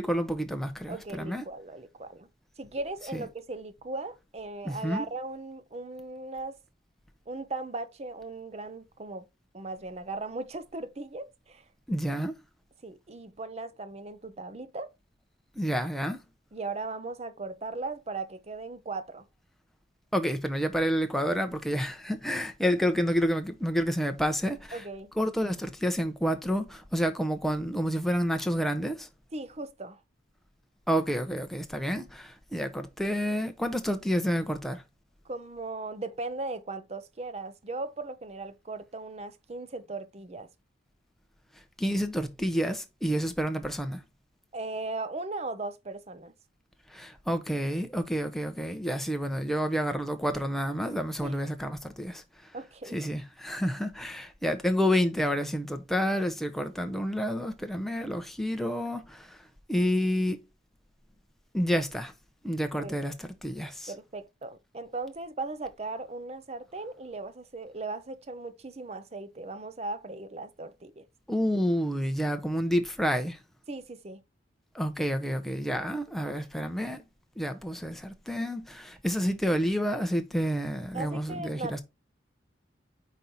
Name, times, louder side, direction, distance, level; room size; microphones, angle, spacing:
voice 1, 0.0-1.5 3.1-3.2 4.6-5.0 11.9-12.3 15.6-16.2 20.1-24.8 25.2-29.1 30.9-34.8 41.8-44.0 46.9-52.5 52.9-59.4 59.7-60.4 61.5-62.1 62.4-63.9 71.3-73.4 74.7-77.0 77.4-81.8, equal, ahead, 0.7 m, -29 dB
voice 2, 0.9-2.3 2.6-6.6 7.3-9.3 9.5-11.6 12.8-14.9 16.5-19.2 24.7-25.1 29.3-30.0 35.2-40.5 44.5-46.3 51.2-51.4 52.5-53.0 62.7-63.0 63.9-71.0 73.7-74.2 80.9-81.8, right 3 dB, 35° right, 0.6 m, -38 dB
5.4 x 4.0 x 4.3 m
head